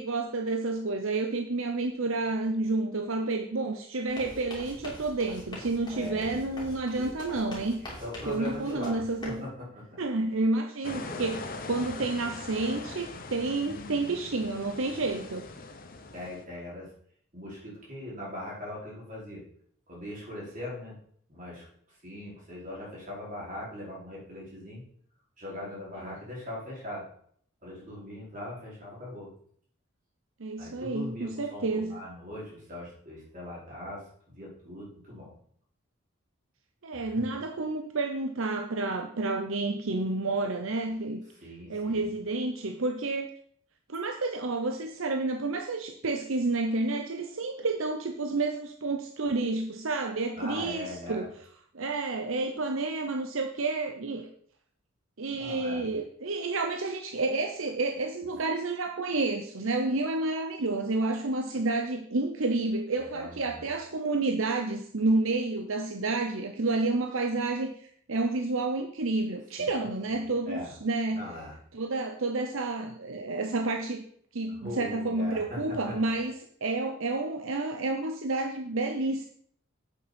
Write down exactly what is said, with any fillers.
gosta dessas coisas. Aí eu tenho que me aventurar junto. Eu falo pra ele, bom, se tiver repelente eu tô dentro. Se não tiver, não, não adianta não, hein? Então, eu não vou não nessas coisas. Eu imagino, porque quando tem nascente, tem, tem bichinho, não tem jeito. É, tem, era o mosquito que na barraca lá o que que eu fazia? Quando ia escurecendo, né? Umas cinco, seis horas já fechava a barraca, levava um repelentezinho, jogava dentro da barraca e deixava fechado. Quando a gente dormia, entrava, fechava, acabou. É Aí isso tu aí, com dormia com o som do certeza. mar à noite, o céu estreladaço, tu via tudo, muito bom. É, nada como perguntar para para alguém que mora, né, que Sim, é um sim. residente, porque por mais que a gente, ó, vou ser sincera, menina, por mais que a gente pesquise na internet, eles sempre dão tipo os mesmos pontos turísticos, sabe? É Ah, é, Cristo, é. é, é Ipanema, não sei o quê. Não, é. E, e realmente a gente, esse, esses lugares eu já conheço, né? O Rio é maravilhoso, eu acho uma cidade incrível. Eu falo que É, até as comunidades no meio da cidade, aquilo ali é uma paisagem, é um visual incrível. Tirando, sim. né? É. Todos, né? Não, é. Toda, toda essa, essa parte que de certa Ruim, forma é. preocupa, mas é, é, um, é, é uma cidade belíssima.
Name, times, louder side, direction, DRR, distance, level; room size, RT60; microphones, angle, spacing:
voice 1, 0.0-7.8 8.3-9.4 10.0-15.4 25.9-26.1 30.4-32.0 36.8-41.2 41.7-43.3 43.9-51.3 51.7-54.3 55.2-71.3 71.7-74.0 74.3-76.3 76.6-79.3, right 3 dB, 70° right, 5 dB, 0.8 m, -30 dB
sound 1, 4.1-9.5, left 1 dB, 20° left, 3.3 m, -44 dB
voice 2, 5.9-7.1 7.8-9.8 11.0-11.8 13.5-14.2 16.1-16.9 17.3-19.4 19.9-20.9 21.3-21.7 22.0-24.8 25.4-27.1 27.6-29.3 30.6-35.3 36.9-37.2 41.4-42.1 50.4-51.3 55.4-55.8 63.0-63.7 69.6-70.2 70.4-70.7 71.1-71.6 74.5-76.1, left 1 dB, 40° right, -5 dB, 4.8 m, -41 dB
sound 2, 10.8-16.4, left 3 dB, 40° left, 1.0 m, -41 dB
8.5 x 8.2 x 5.2 m, 0.62 s
head